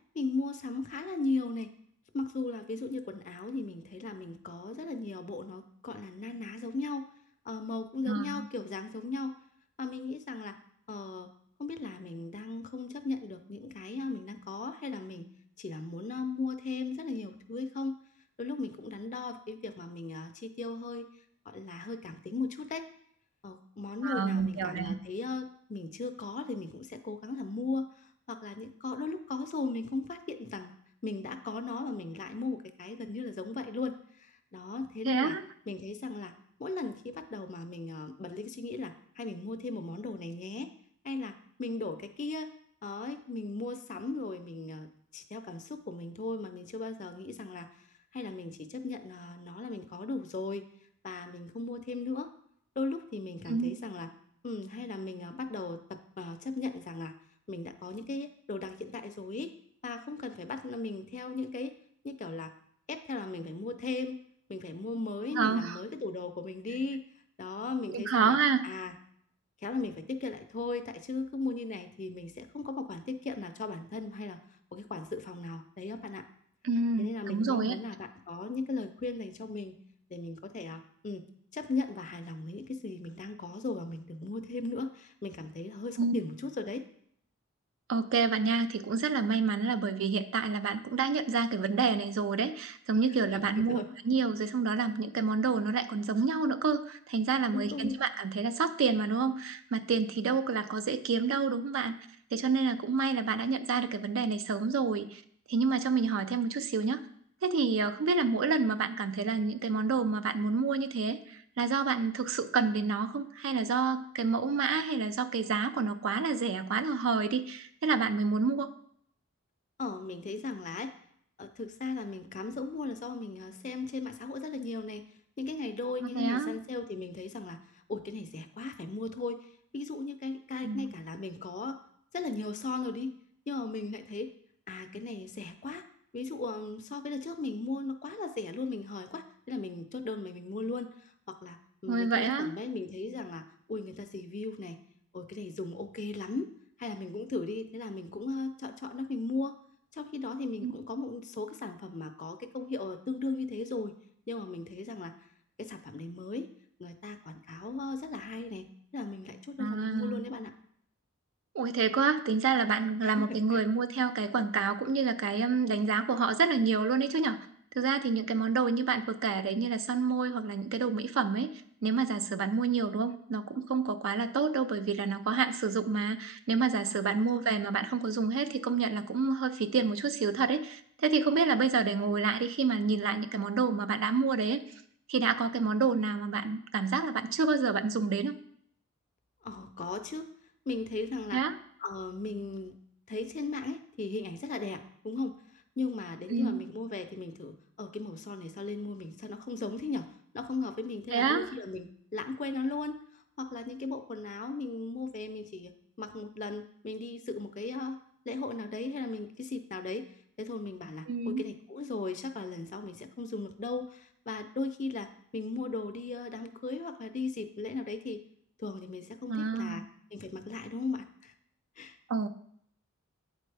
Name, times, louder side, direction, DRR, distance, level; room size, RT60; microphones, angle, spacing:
voice 1, 0.1-1.7 2.1-7.0 7.4-9.3 9.8-10.6 10.9-11.3 11.6-15.3 15.6-18.0 18.4-21.1 21.5-22.8 23.4-30.7 31.0-35.4 35.7-36.3 36.6-40.7 41.0-42.5 42.8-44.9 45.1-47.7 48.1-50.6 51.0-52.3 52.8-54.1 54.4-57.1 57.5-59.5 59.8-61.7 62.0-62.5 62.9-64.2 64.5-67.0 67.4-68.4 68.6-69.0 69.6-74.4 74.7-76.2 77.0-79.8 80.1-81.3 81.5-86.8 93.3-93.9 97.5-98.0 119.8-120.9 121.4-125.0 125.4-129.4 129.7-131.8 132.1-133.1 133.5-134.3 134.7-135.8 136.1-141.6 141.8-143.4 143.7-144.8 145.1-146.5 146.8-149.5 149.9-153.9 154.3-155.1 155.6-156.5 156.8-160.5 163.0-163.6 176.9-177.5 189.4-190.3 190.7-191.4 191.8-192.8 193.1-195.3 195.8-208.0 208.3-210.1 210.4-218.2 218.6-219.8 220.1-221.3 221.8-222.0, left 3 dB, 35° left, 8 dB, 0.4 m, -37 dB
voice 2, 8.1-8.5 24.0-24.9 35.0-35.4 53.5-53.8 65.3-65.8 67.9-68.6 76.6-77.8 86.0-86.1 87.9-101.9 102.3-105.2 105.5-107.0 107.4-118.7 126.0-126.5 130.6-130.9 141.9-142.5 150.6-150.7 159.6-160.3 161.5-167.4 167.8-171.5 171.8-184.6 185.1-188.3 191.3-191.5 196.3-196.6 201.1-201.4 211.1-211.5 219.3-219.8 222.1-222.3, right 5 dB, 70° right, 11 dB, 0.4 m, -29 dB
8.4 x 4.3 x 3.3 m, 0.64 s
head